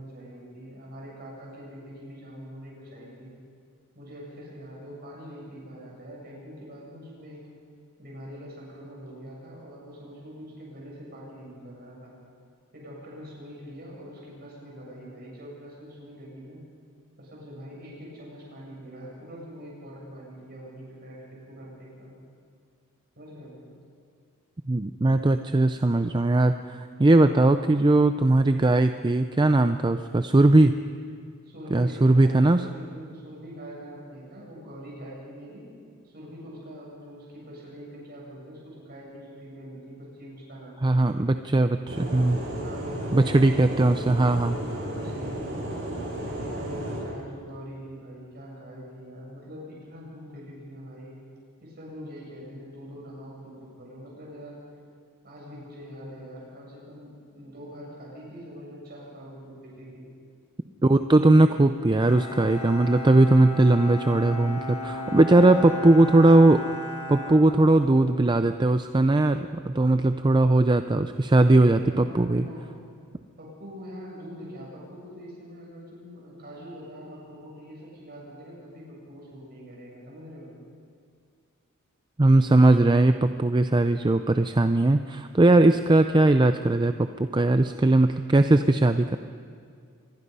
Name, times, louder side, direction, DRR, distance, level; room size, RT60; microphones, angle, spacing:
voice 1, 0.0-3.3 3.9-7.5 8.0-12.1 12.7-16.6 17.2-22.2 23.2-23.6 31.5-35.7 36.0-41.2 42.6-43.1 44.7-45.7 46.2-51.2 51.6-54.6 55.2-60.1 65.1-66.0 67.5-68.3 71.7-72.7 73.4-80.5, equal, 45° right, -3 dB, 7.8 m, -43 dB
voice 2, 24.7-30.7 31.7-32.6 40.8-42.4 43.1-44.6 60.8-66.6 67.1-72.4 82.2-89.2, right 2 dB, 20° right, 9 dB, 0.5 m, -19 dB
sound 1, 41.9-47.0, right 1 dB, 65° right, 7.9 m, -33 dB
Bowed string instrument, 62.0-68.2, left 1 dB, 75° left, 2.1 m, -36 dB
25.5 x 21.5 x 5.5 m, 2.2 s
head